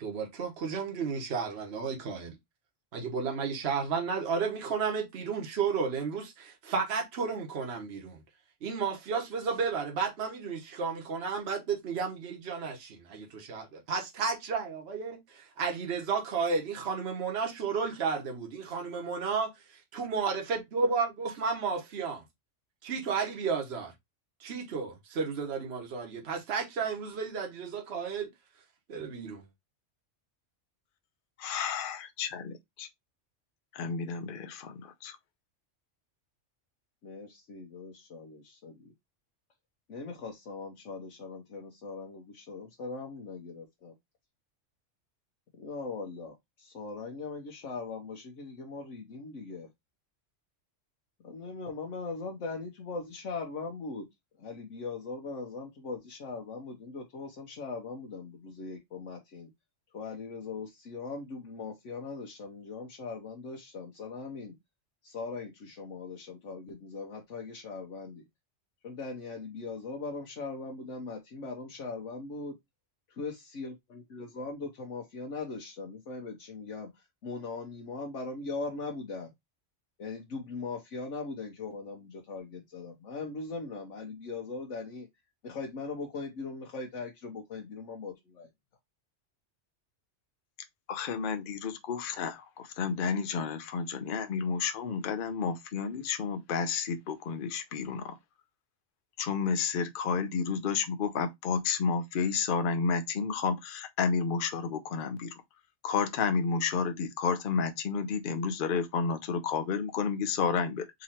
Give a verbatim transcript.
دوباره تو کجا میدونی شهروند آقای کاهل؟ مگه بولا مگه شهروند ند؟ آره میکنمت بیرون شورول، امروز فقط تو رو میکنم بیرون. این مافیاس بذار ببره، بعد من میدونی چیکار میکنم؟ بعد بهت میگم دیگه جا نشین اگه تو شهر. پس تک رای آقای علیرضا کاهل. این خانم مونا شورول کرده بود. این خانم مونا تو معارفه دو بار گفت من مافیام. چی تو علی بیازار؟ چی تو سه روزه داری ما رو زاریه؟ پس تک رای امروز بدید علیرضا کاهل بره بیرون. چالش من میدم به عرفان ناتو. مرسی داداش. چالش دادی. نمیخواستم هم چالش الان ترن سارنگو گوش دادم سر همون نگرفتم. یا والا سارنگ هم اگه شهروند باشه که دیگه ما ریدیم دیگه. من نمیدونم، من به نظرم دنی تو بازی شهروند بود، علی بیازار به نظرم تو بازی شهروند بود. این دوتا واسم شهروند بودم روز یک با متین. تو علیرضا و سیا هم دوبل مافیا نداشتم، اینجا هم شهروند داشتم. سر همین سارنگ تو شما داشتم تارگت میزدم حتی اگه شهروندی، چون دنی علی بیازار برام شهروند بودن، متین برام شهروند بود. تو سیا علیرضا هم دوتا مافیا نداشتم. میفهمی به چی میگم؟ مونا و نیما هم برام یار نبودن، یعنی دوبل مافیا نبودن که اومدم اونجا تارگت زدم. من امروز نمیدونم علی بیازار و دنی میخواید منو بکنید بیرون، میخواید هر کی رو بکنید بیرون، من باهاتون رای میدم. آخه من دیروز گفتم گفتم دنی جان عرفان جان امیر موشا اونقدر مافیا نیست شما بسید بکنیدش بیرون ها. چون مستر کایل دیروز داشت میگفت از باکس مافیایی سارنگ متین میخوام امیر موشا رو بکنم بیرون. کارت امیر موشا رو دید، کارت متین رو دید، امروز داره عرفان ناتو رو کاور میکنه، میگه سارنگ بره.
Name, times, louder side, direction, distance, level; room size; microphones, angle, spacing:
voice 1, 0.0-2.4 2.9-8.2 8.6-22.2 22.8-23.9 24.4-28.3 28.9-29.4, right 5 dB, 60° right, 1.2 m, -32 dB
voice 2, 31.4-32.9 33.7-35.2 90.9-98.2 99.2-105.4 105.8-111.0, left 5 dB, 50° left, 0.8 m, -31 dB
voice 3, 37.0-38.9 39.9-43.9 45.5-49.7 51.2-54.0 54.4-59.5 59.9-64.6 65.0-68.2 68.8-72.6 73.1-79.3 80.0-85.1 85.4-88.5, left 4 dB, 80° left, 1.3 m, -40 dB
3.9 x 3.0 x 4.2 m
omnidirectional pair, 1.3 m